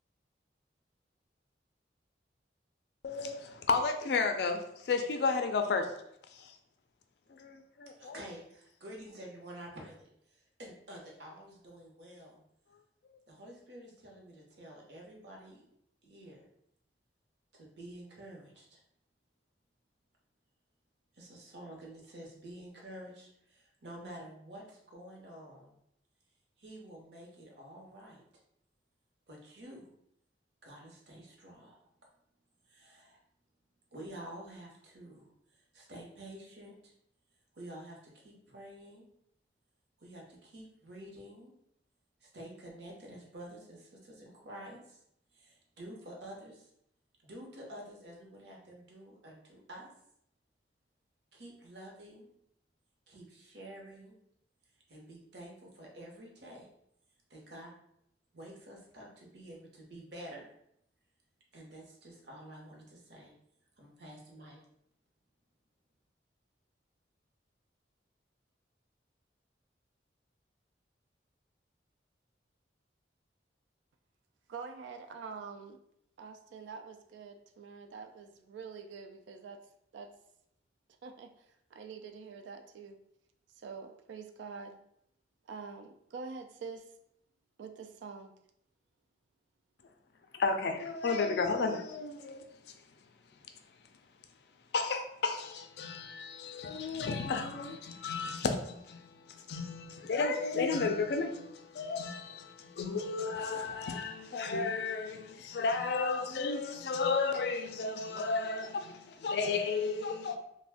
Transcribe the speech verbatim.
I'll let Tamara go. Sis, you go ahead and go first. Okay. Greetings, everyone. I pray that, uh, that all is doing well. The Holy Spirit is telling me to tell everybody here to be encouraged. It's a song and it says, be encouraged no matter what's going on. He will make it all right. But you gotta stay strong. We all have to stay patient. We all have to keep praying. We have to keep reading. Stay connected as brothers and sisters in Christ. Do for others. Do to others as we would have them do unto us. Keep loving. Keep sharing. And be thankful for every day that God wakes us up to be able to be better. And that's just all I wanted to say. I'm passing my. Go ahead, um, Austin. That was good, Tamara. That was really good because that's that's. I needed to hear that too. So praise God. Um, go ahead, sis, with the song. Okay. Hold on, baby girl. Hold on. Oh. Lay down, lay down, baby girl. Come here. Ooh, I heard thousands stories of what they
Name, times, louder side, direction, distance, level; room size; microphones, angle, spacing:
voice 1, 3.0-5.9 6.3-6.5 7.3-8.2 90.3-92.5 94.7-110.4, left 4 dB, 65° left, 0.3 m, -33 dB
voice 2, 8.0-12.4 13.3-15.7 16.0-16.5 17.5-18.8 21.1-25.7 26.6-28.2 29.3-29.8 30.6-31.8 32.7-33.2 33.9-35.3 35.5-36.9 37.5-39.1 40.0-41.5 42.2-45.0 45.3-46.7 47.2-49.9 51.3-52.3 53.1-54.2 54.9-56.7 57.3-57.8 58.3-60.5 61.5-63.3 63.8-64.6, right 1 dB, 70° right, 0.8 m, -49 dB
voice 3, 74.5-75.8 76.2-79.6 79.9-80.1 81.0-81.5 81.7-83.0 83.6-84.8 85.5-86.8 87.6-88.3, right 5 dB, 85° right, 0.3 m, -45 dB
2.5 x 2.1 x 3.4 m
head